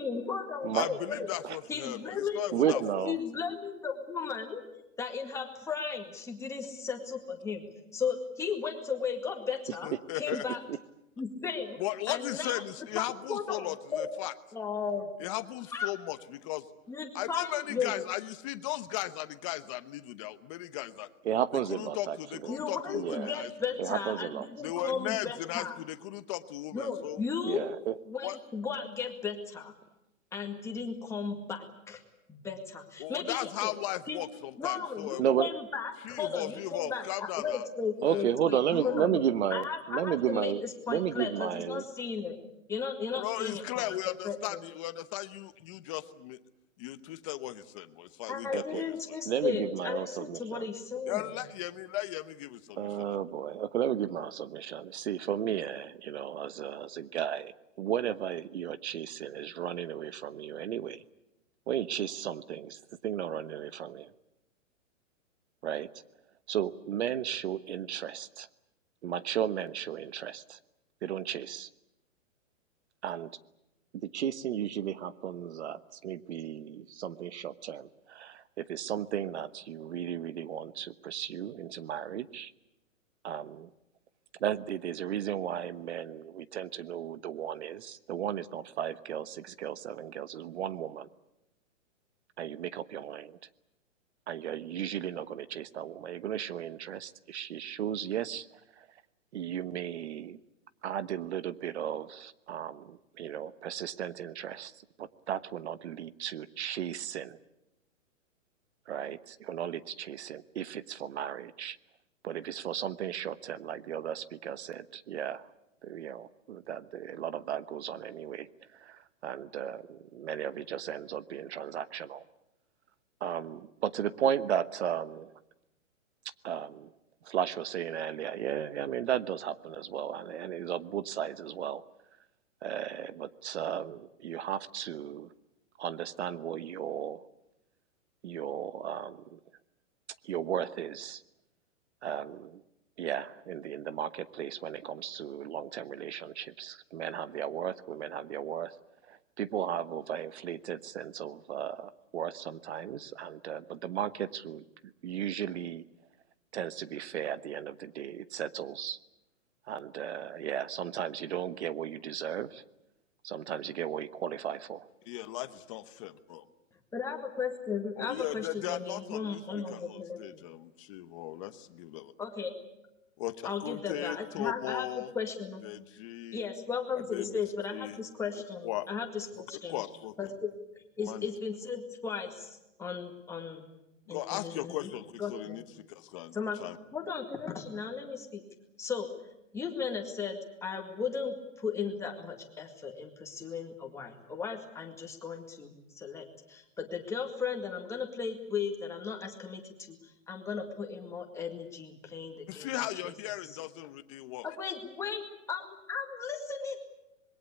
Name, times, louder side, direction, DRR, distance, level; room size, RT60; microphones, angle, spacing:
voice 1, 0.0-1.3 1.7-2.8 3.0-4.6 5.0-7.6 7.9-10.6 11.2-11.8 12.1-12.6 12.9-14.1 14.5-15.1 15.7-15.9 16.9-18.0 22.5-25.8 26.7-27.7 28.1-29.7 30.3-32.0 32.3-33.7 34.1-34.2 34.6-39.2 39.5-42.4 42.7-43.8 44.2-44.6 48.3-51.4 166.9-170.4 172.2-172.5 173.4-175.6 176.3-179.8 180.2-180.6 181.0-183.7 184.1-184.9 185.2-185.7 186.3-186.6 186.9-188.4 188.8-189.1 189.5-200.0 200.3-202.7 203.0-203.1 203.5-203.6 204.4-206.8, left 6 dB, 5° left, 2 dB, 2.1 m, -35 dB
voice 2, 0.7-3.1 9.8-10.5 11.8-14.3 15.2-16.6 17.1-21.1 21.7-23.5 24.6-27.2 28.2-28.4 33.0-35.2 36.0-37.6 38.0-38.2 38.8-39.0 43.1-46.4 46.8-49.2 51.1-53.2 165.1-166.5 168.0-172.1 173.2-175.1 175.6-176.5 176.9-177.4 177.7-178.0 178.6-178.9 179.7-180.3 181.0-181.3 184.1-185.6 185.9-186.8 202.5-204.5, left 15 dB, 25° left, 11 dB, 1.0 m, -37 dB
voice 3, 2.5-3.2 10.7-10.8 21.2-22.6 22.9-23.4 23.8-24.5 27.4-28.0 35.2-35.5 38.0-41.8 48.5-48.8 49.2-50.7 52.8-57.5 57.8-61.0 61.7-64.1 65.6-66.0 66.5-68.5 69.0-70.6 71.0-71.7 73.0-73.3 74.0-82.5 83.2-83.7 84.4-91.1 92.4-93.4 94.3-98.5 98.8-98.9 99.3-100.4 100.8-104.7 105.0-107.4 108.9-111.8 112.2-115.4 115.8-122.2 123.2-125.3 126.4-126.9 127.2-131.8 132.6-135.3 135.8-137.2 138.2-139.4 140.2-141.2 142.0-142.6 143.0-148.8 149.1-155.8 156.5-159.0 159.7-162.6 163.2-164.9, right 10 dB, 55° right, 15 dB, 1.2 m, -34 dB
26.0 x 22.0 x 8.4 m, 0.88 s
hypercardioid pair, 160°, 40 cm